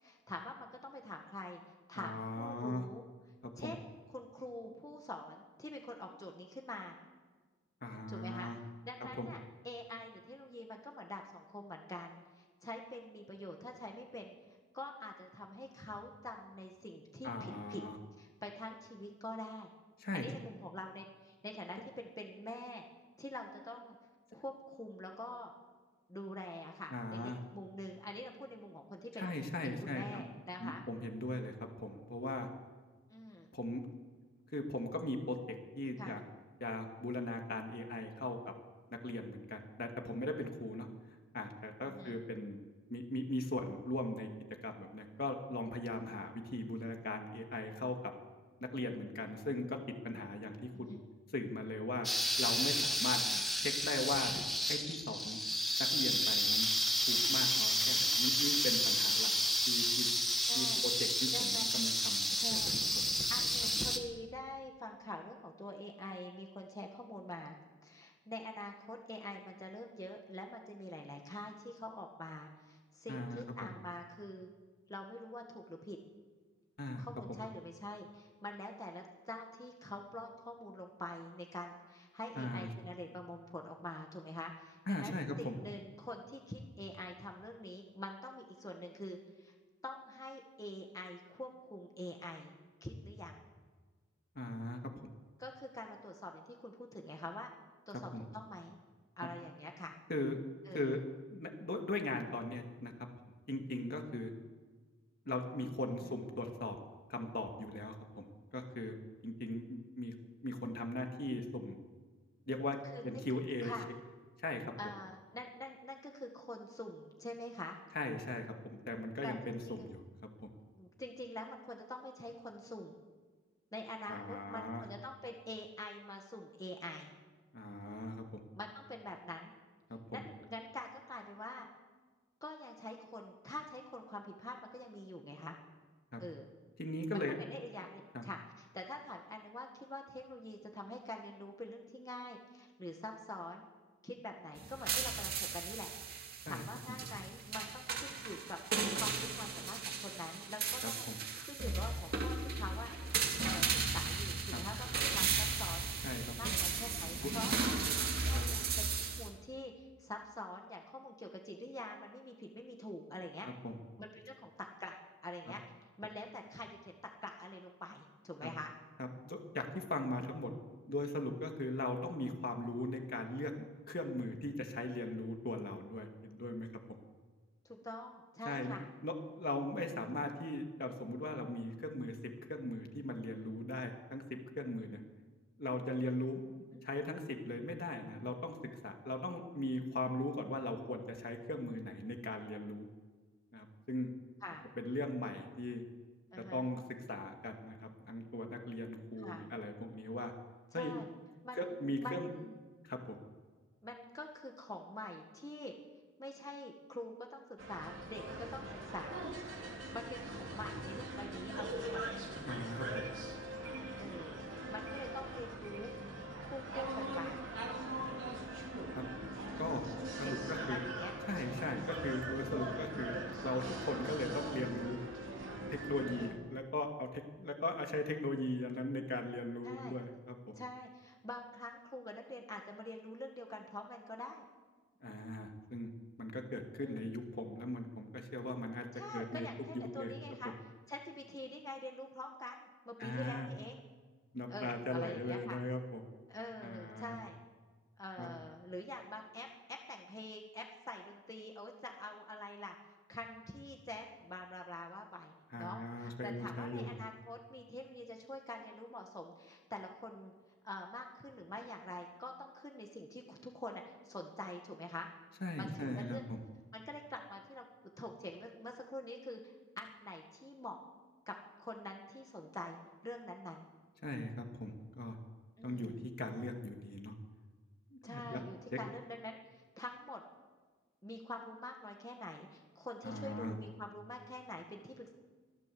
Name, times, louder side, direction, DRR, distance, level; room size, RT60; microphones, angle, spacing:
voice 1, 0.0-1.6 1.9-3.0 3.5-3.9 4.1-6.9 8.1-8.5 8.8-9.4 9.6-14.3 14.7-17.8 18.2-19.7 20.1-22.8 23.2-23.9 24.3-25.5 26.1-29.3 29.6-30.8 33.1-33.5 36.0-36.2 41.9-42.2 50.7-51.0 53.2-53.4 60.5-60.8 61.3-61.7 62.4-62.8 63.3-67.5 67.8-74.5 74.9-76.0 77.0-89.5 89.8-92.5 92.8-93.4 95.4-97.5 97.9-98.8 99.2-99.9 100.6-101.0 106.0-106.2 112.9-113.0 113.6-113.9 114.8-117.8 119.2-119.9 120.7-123.0 123.7-127.1 128.5-129.5 130.1-131.7 132.4-135.6 136.2-136.5 137.1-143.6 144.0-145.9 146.4-151.0 151.3-152.9 153.4-155.9 156.4-157.5 157.9-163.5 164.0-165.6 166.0-168.7 177.6-178.8 179.9-180.3 186.7-186.8 194.4-194.7 196.3-196.6 199.2-199.5 200.7-201.1 201.4-202.5 203.8-205.7 206.2-209.2 209.9-212.1 213.9-214.4 214.7-215.9 216.4-217.4 220.2-221.1 224.4-224.5 226.2-226.5 229.6-230.0 230.5-234.4 236.8-237.1 238.9-240.5 240.9-243.8 244.5-245.6 246.3-247.4 248.0-252.7 253.1-260.3 260.6-265.1 265.6-266.2 266.7-267.7 268.0-270.8 271.3-273.7 275.6-276.0 278.0-280.2 281.0-285.1, left 1 dB, 15° left, 3 dB, 1.7 m, -46 dB
voice 2, 2.0-2.8 3.6-3.7 7.8-8.6 9.2-9.3 17.2-18.0 20.0-20.3 26.9-27.4 29.2-30.2 30.6-32.5 33.5-33.8 34.5-35.4 35.8-36.2 36.6-38.4 39.0-40.9 41.3-42.6 42.9-44.3 44.6-48.1 48.7-49.8 50.0-51.0 51.3-52.1 52.4-53.2 53.6-54.3 54.7-55.4 55.8-56.7 57.0-59.3 59.7-60.1 60.5-62.7 73.1-73.7 76.8-77.1 82.4-82.7 84.9-85.6 94.4-94.8 98.1-98.2 100.1-100.4 100.7-101.0 101.3-102.9 103.5-104.3 105.3-106.8 107.1-108.3 108.5-109.0 109.2-110.1 110.4-111.8 112.5-112.8 113.0-113.7 114.4-114.6 117.9-120.0 120.4-120.5 124.1-124.8 127.5-128.4 129.9-130.2 136.1-136.2 136.8-137.4 138.1-138.2 146.5-146.6 150.8-151.2 154.5-154.6 156.0-156.3 157.2-157.3 158.3-158.5 163.4-163.7 168.4-168.5 169.0-170.5 170.9-173.5 173.9-176.7 178.5-178.7 179.0-185.0 185.6-186.4 186.8-188.6 188.8-192.9 193.5-194.1 194.8-195.8 196.5-196.8 197.1-197.8 198.1-200.3 200.7-200.9 201.6-202.3 202.9-203.2 212.4-213.0 218.9-219.0 219.6-219.9 220.2-220.8 221.2-223.2 223.4-225.0 225.7-230.4 235.0-235.9 236.2-238.9 239.1-239.5 239.7-240.1 243.0-243.5 244.3-246.0 246.6-247.2 248.2-248.3 255.5-256.9 265.4-266.4 274.0-275.2 275.6-275.9 276.2-277.1 277.9-278.4 278.7-278.8 283.0-283.6, left 2 dB, 50° left, 4 dB, 2.2 m, -39 dB
sound 1, 52.0-64.0, equal, ahead, 1.7 m, -32 dB
sound 2, 144.6-159.3, right 5 dB, 50° right, 2.6 m, -36 dB
sound 3, 207.6-226.3, right 1 dB, 70° right, 3.8 m, -42 dB
24.5 x 15.0 x 7.9 m, 1.4 s
head